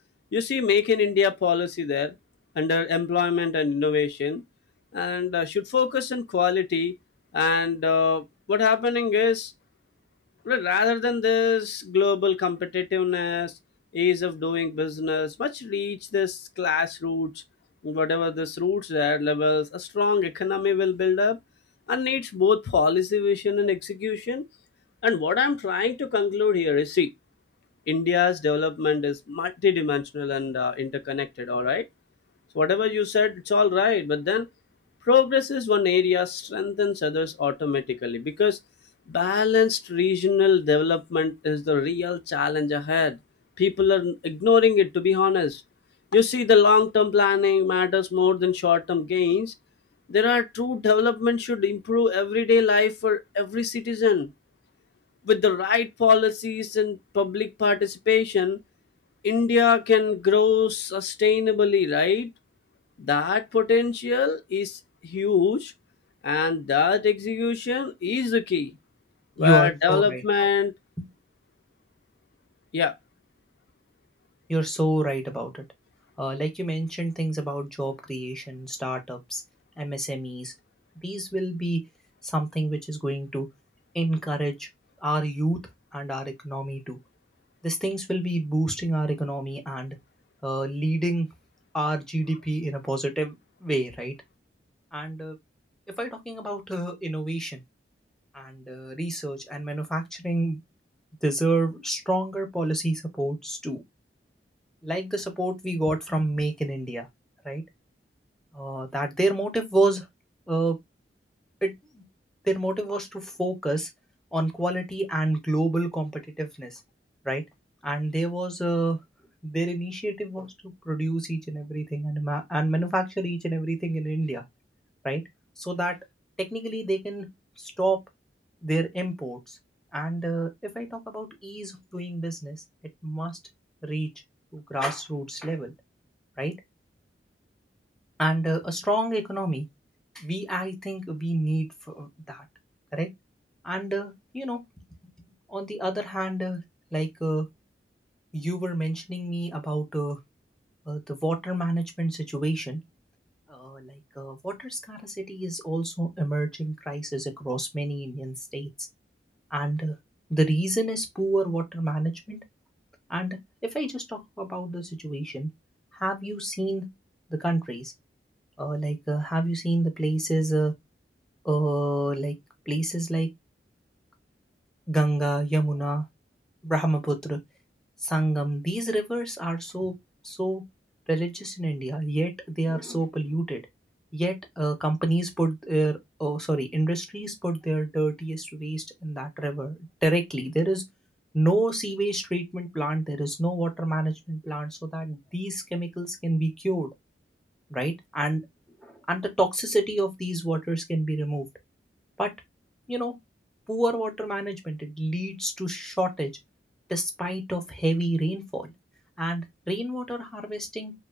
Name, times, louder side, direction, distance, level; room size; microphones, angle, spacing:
voice 1, 0.3-2.1 2.6-4.4 4.9-6.9 7.3-9.5 10.5-13.5 13.9-17.3 17.8-21.4 21.9-24.4 25.0-27.1 27.9-31.9 32.5-34.5 35.1-38.6 39.1-43.2 43.6-45.6 46.1-49.5 50.1-54.3 55.2-58.6 59.2-62.3 63.0-65.7 66.2-68.7 69.4-70.7 72.7-72.9, left 6 dB, 65° left, 0.4 m, -23 dB
voice 2, 69.4-70.2 71.0-71.1 74.5-75.6 76.2-79.4 79.8-80.5 81.0-81.8 82.2-83.5 83.9-84.7 85.0-85.6 85.9-87.0 87.6-90.0 90.4-91.3 91.7-93.4 93.6-94.1 94.9-95.4 95.9-97.6 98.3-100.6 101.2-103.8 104.8-107.1 107.4-107.6 108.5-110.1 110.5-110.8 111.6-112.0 112.4-113.9 114.3-116.8 117.2-117.4 117.8-119.0 119.4-124.4 125.0-125.2 125.6-126.0 126.4-127.3 127.6-128.0 128.6-129.6 129.9-132.6 133.0-133.4 133.8-134.1 134.5-135.7 136.4-136.5 138.2-139.7 140.2-141.7 141.9-142.5 142.9-143.1 143.6-144.6 145.5-146.6 146.9-147.5 148.3-150.2 150.9-152.8 153.5-158.7 159.5-160.0 160.3-162.4 163.1-163.4 163.6-165.5 165.9-166.8 167.3-167.9 168.6-170.7 171.4-172.3 172.7-173.3 174.9-176.1 176.6-177.4 178.0-179.9 180.2-180.6 181.1-183.6 184.1-190.8 191.3-196.9 197.7-198.4 198.8-201.5 202.2-202.3 202.9-203.1 203.7-206.3 206.9-208.7 209.2-210.9, right 1 dB, 5° left, 0.5 m, -28 dB
2.9 x 2.0 x 2.3 m
head